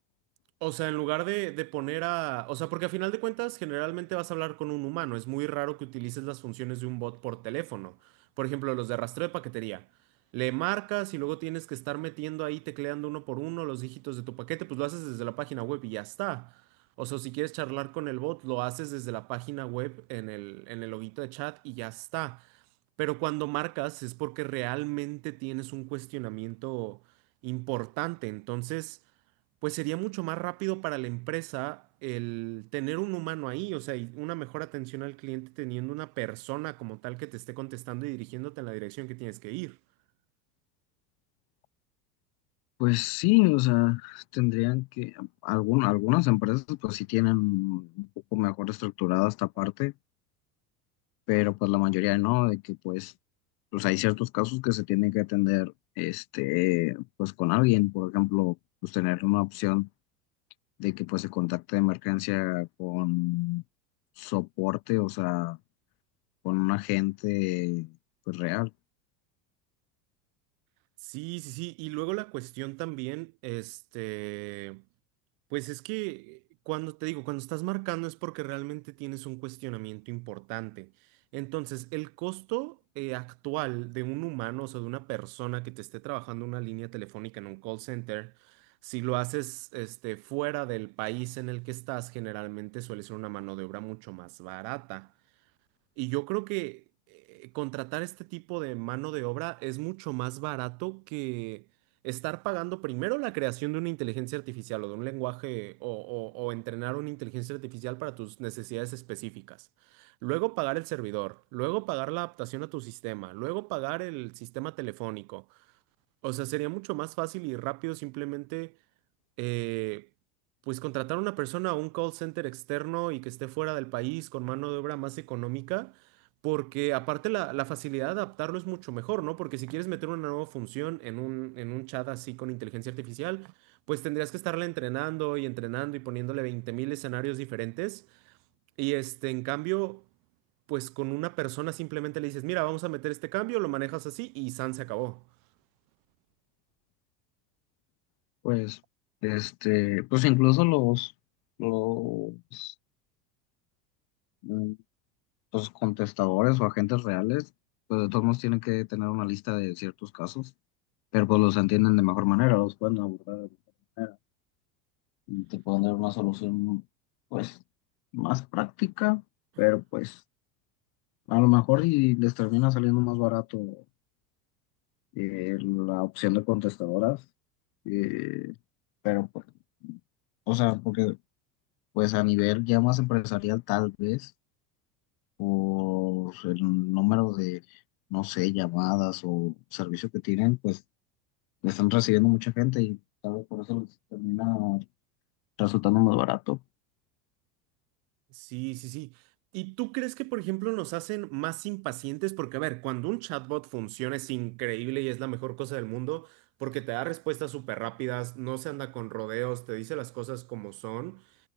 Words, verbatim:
O sea, en lugar de, de poner a... O sea, porque a final de cuentas generalmente vas a hablar con un humano. Es muy raro que utilices las funciones de un bot por teléfono. Por ejemplo, los de rastreo de paquetería. Le marcas y luego tienes que estar metiendo ahí, tecleando uno por uno los dígitos de tu paquete, pues lo haces desde la página web y ya está. O sea, si quieres charlar con el bot, lo haces desde la página web en el, en el loguito de chat y ya está. Pero cuando marcas es porque realmente tienes un cuestionamiento importante. Entonces pues sería mucho más rápido para la empresa el tener un humano ahí, o sea, y una mejor atención al cliente teniendo una persona como tal que te esté contestando y dirigiéndote en la dirección que tienes que ir. Pues sí, o sea, tendrían que, algún- algunas empresas pues sí tienen un poco mejor estructurada esta parte, pero pues la mayoría no, de que pues, pues hay ciertos casos que se tienen que atender, este, pues con alguien, por ejemplo, pues tener una opción de que pues se contacte de emergencia con soporte, o sea, con un agente pues real. Sí, sí, sí. Y luego la cuestión también, este, pues es que cuando te digo, cuando estás marcando es porque realmente tienes un cuestionamiento importante. Entonces, el costo eh, actual de un humano, o sea, de una persona que te esté trabajando una línea telefónica en un call center, si lo haces este, fuera del país en el que estás, generalmente suele ser una mano de obra mucho más barata. Y yo creo que eh, contratar este tipo de mano de obra es mucho más barato que estar pagando primero la creación de una inteligencia artificial o de un lenguaje o, o- o entrenar una inteligencia artificial para tus necesidades específicas. Luego pagar el servidor, luego pagar la adaptación a tu sistema, luego pagar el sistema telefónico. O sea, sería mucho más fácil y rápido simplemente eh, pues contratar a una persona a un call center externo y que esté fuera del país con mano de obra más económica, porque aparte la, la facilidad de adaptarlo es mucho mejor, ¿no? Porque si quieres meter una nueva función en un, en un chat así con inteligencia artificial, pues tendrías que estarla entrenando y entrenando y poniéndole veinte mil escenarios diferentes. Y este, en cambio, pues con una persona simplemente le dices, mira, vamos a meter este cambio, lo manejas así y San se acabó. Pues, este, pues incluso los, los mm, los contestadores o agentes reales, pues de todos modos tienen que tener una lista de ciertos casos, pero pues los entienden de mejor manera, los pueden abordar de mejor manera y te pueden dar una solución, pues, más práctica, pero pues a lo mejor y les termina saliendo más barato eh, la opción de contestadoras, eh, pero pues, o sea, porque pues a nivel ya más empresarial tal vez por el número de, no sé, llamadas o servicio que tienen, pues le están recibiendo mucha gente y tal vez por eso les termina resultando más barato. Sí, sí, sí. ¿Y tú crees que, por ejemplo, nos hacen más impacientes? Porque, a ver, cuando un chatbot funciona es increíble y es la mejor cosa del mundo porque te da respuestas súper rápidas, no se anda con rodeos, te dice las cosas como son.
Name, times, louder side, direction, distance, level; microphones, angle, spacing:
voice 1, 0.6-9.9 10.3-16.6 17.0-22.6 23.0-27.0 27.4-29.0 29.6-39.8 71.0-74.8 75.5-76.4 76.7-80.9 81.3-95.1 96.0-96.8 97.1-101.6 102.0-115.6 116.2-118.8 119.4-120.1 120.7-138.3 138.8-140.0 140.7-145.2 198.3-199.2 199.5-211.2, right 30 dB, 50° right, 0.5 m, -34 dB
voice 2, 42.8-49.9 51.3-53.1 53.7-58.6 58.8-59.9 60.8-63.6 64.2-65.6 66.4-67.9 68.3-68.7 148.4-148.8 149.2-151.1 151.6-152.7 154.4-154.8 155.5-157.5 157.9-160.5 161.1-163.5 164.0-164.2 165.3-166.8 167.3-167.6 168.1-169.2 169.6-170.2 171.3-173.8 175.2-177.2 177.9-178.5 179.0-179.3 179.8-180.0 180.5-181.2 181.9-184.3 185.4-187.6 188.1-190.8 191.6-193.0 193.2-194.8 195.6-196.6, left 26 dB, 50° left, 0.8 m, -26 dB
hypercardioid pair, 90°, 49 cm